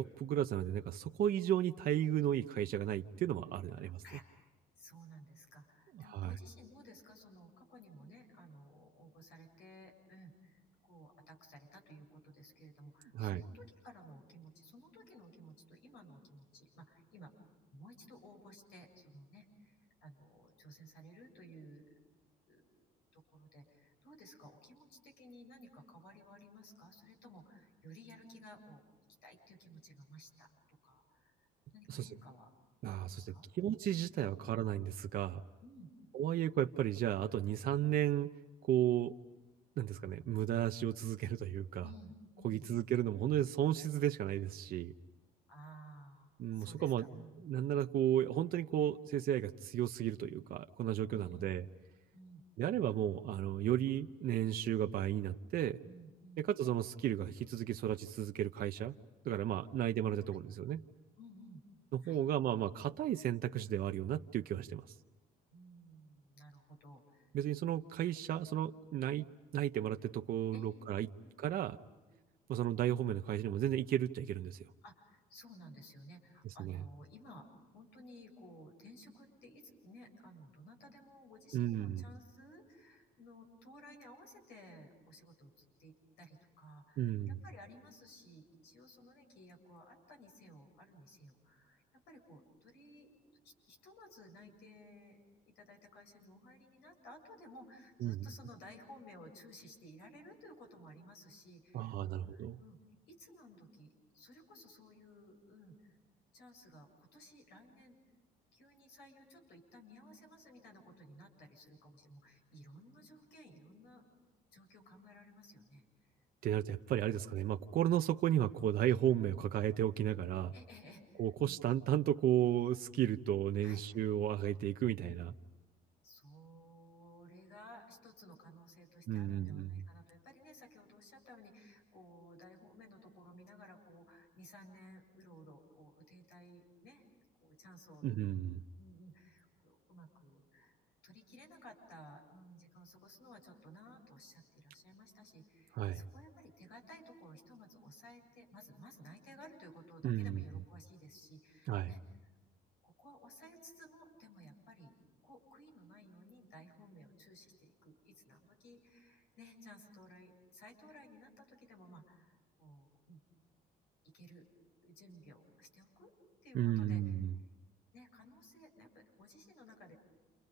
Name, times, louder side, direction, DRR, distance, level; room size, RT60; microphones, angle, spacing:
voice 1, 0.0-4.0 5.9-6.3 13.1-13.4 31.9-32.1 32.8-35.4 36.1-38.3 38.6-39.1 39.8-41.9 42.4-44.9 46.4-47.1 47.4-51.6 52.6-55.8 56.4-59.0 59.2-60.8 62.1-64.9 67.3-71.1 71.4-71.8 72.5-74.6 76.6-76.7 81.5-82.0 87.0-87.3 98.0-98.2 101.7-102.6 116.4-120.5 121.2-125.3 129.1-129.7 138.0-138.6 145.8-146.0 150.0-150.4 151.7-151.9 166.5-167.3, right 11 dB, 60° right, 6 dB, 0.8 m, -34 dB
voice 2, 3.8-4.2 4.8-17.4 17.7-22.0 22.5-22.7 23.1-28.8 29.2-30.5 30.8-32.5 33.0-33.5 35.6-35.9 41.8-42.7 45.5-47.5 51.1-51.5 52.1-52.4 55.8-56.4 59.5-59.8 60.3-60.4 61.2-61.6 62.0-62.2 65.5-67.3 70.5-70.7 71.0-71.1 71.9-72.0 74.8-77.5 77.7-93.2 93.4-102.8 103.1-106.0 106.3-108.0 108.5-114.1 114.5-116.2 117.7-117.8 118.9-119.0 120.5-121.6 123.6-123.8 126.0-137.1 137.4-138.1 138.8-140.7 141.0-152.0 152.8-154.9 155.2-163.2 164.1-164.5 164.8-166.1 166.4-167.2 167.9-169.9, equal, 80° left, 3 dB, 7.6 m, -57 dB
29.5 x 29.5 x 5.5 m, 1.2 s
cardioid pair, 110°, 17 cm